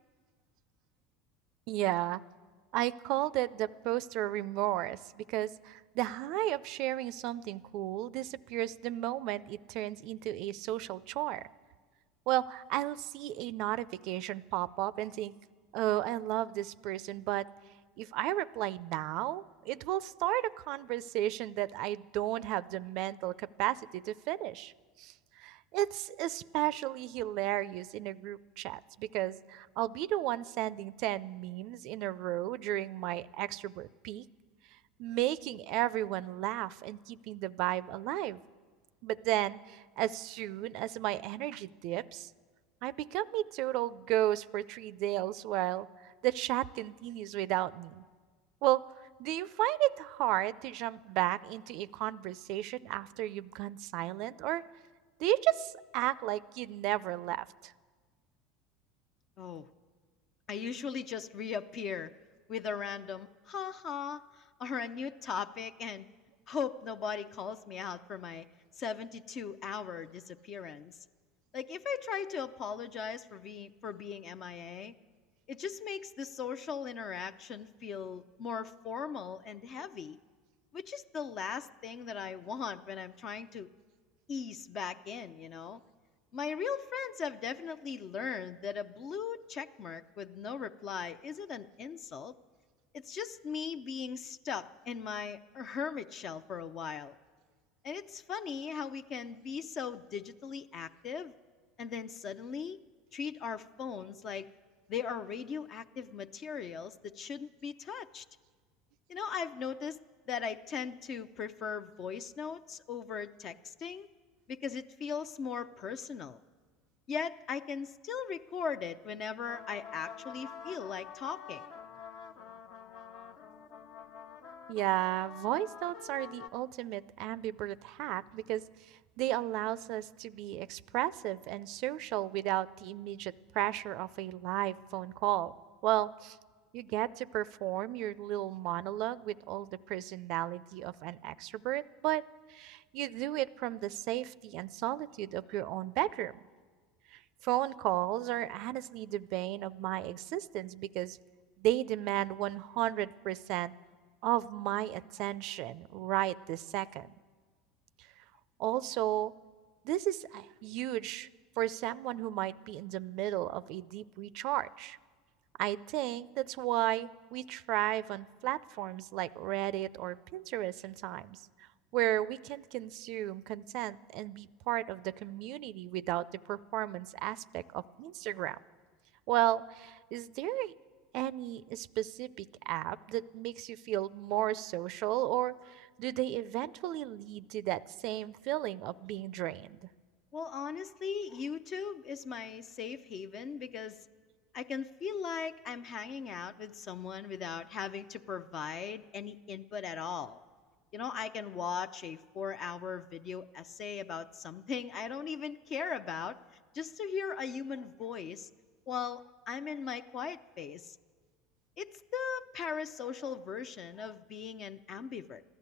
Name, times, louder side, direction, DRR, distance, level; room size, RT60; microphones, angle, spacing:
voice 1, 1.7-2.2 2.7-11.4 12.3-15.3 15.7-17.5 18.0-24.7 25.0-34.2 35.0-38.4 39.0-42.3 42.8-48.1 48.6-48.9 49.2-54.7 55.2-57.7 124.7-135.5 135.8-136.4 136.7-142.2 142.5-146.3 147.1-151.2 151.6-153.7 154.2-157.1 158.6-159.3 159.8-161.3 161.6-165.0 165.6-171.4 171.9-178.6 179.3-180.7 181.1-189.9, right 15 dB, 65° right, 19 dB, 0.4 m, -34 dB
voice 2, 59.4-59.7 60.5-62.1 62.5-66.1 66.5-68.5 68.8-71.0 71.5-74.9 75.5-80.2 80.7-83.7 84.3-85.8 86.3-92.3 92.9-97.1 97.8-101.3 101.8-102.8 103.1-104.5 104.9-108.2 109.1-110.0 110.3-114.1 114.5-116.4 117.1-121.6 190.3-194.1 194.5-200.4 200.9-206.4 206.7-208.5 208.9-211.0 211.8-215.4, left 7 dB, 45° left, 11 dB, 0.5 m, -39 dB
sound 1, 119.4-126.5, left 7 dB, 65° left, 1.0 m, -48 dB
15.0 x 11.5 x 8.1 m, 1.5 s
hypercardioid pair, 85°, 0 cm